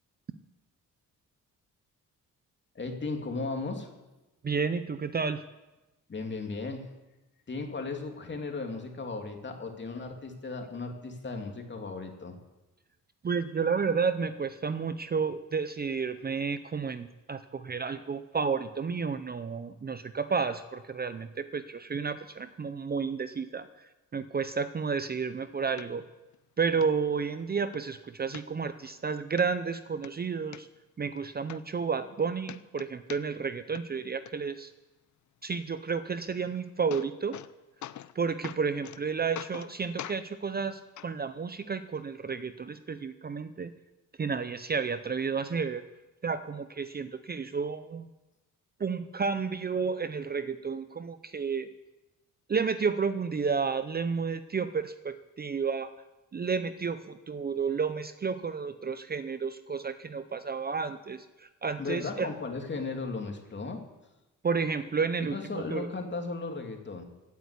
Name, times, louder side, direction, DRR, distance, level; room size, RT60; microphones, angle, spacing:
voice 1, 2.7-3.9 6.1-6.9 7.5-12.4 61.8-63.8 65.3-67.0, left 3 dB, 35° left, 3 dB, 2.7 m, -36 dB
voice 2, 4.4-5.4 13.2-23.7 24.1-26.0 26.6-30.7 31.0-34.7 35.4-37.4 38.2-43.7 44.2-45.8 46.2-48.1 48.8-51.7 52.5-55.9 56.3-62.3 64.4-65.9, right 5 dB, 30° right, 11 dB, 0.6 m, -31 dB
sound 1, 25.8-25.9 26.3-26.4 26.8-26.9 27.4-27.8 28.3-28.9 29.4-29.5 29.9-30.6 31.2-31.3 31.5-32.2 32.4-33.5 33.7-34.3 36.3-36.4 36.7-37.5 37.8-38.1 38.4-39.0 39.3-39.7 40.0-40.2 41.0-41.1 42.0-42.1, left 11 dB, 60° left, 0.7 m, -43 dB
16.5 x 9.3 x 8.3 m, 1.0 s
cardioid pair, 115°, 32 cm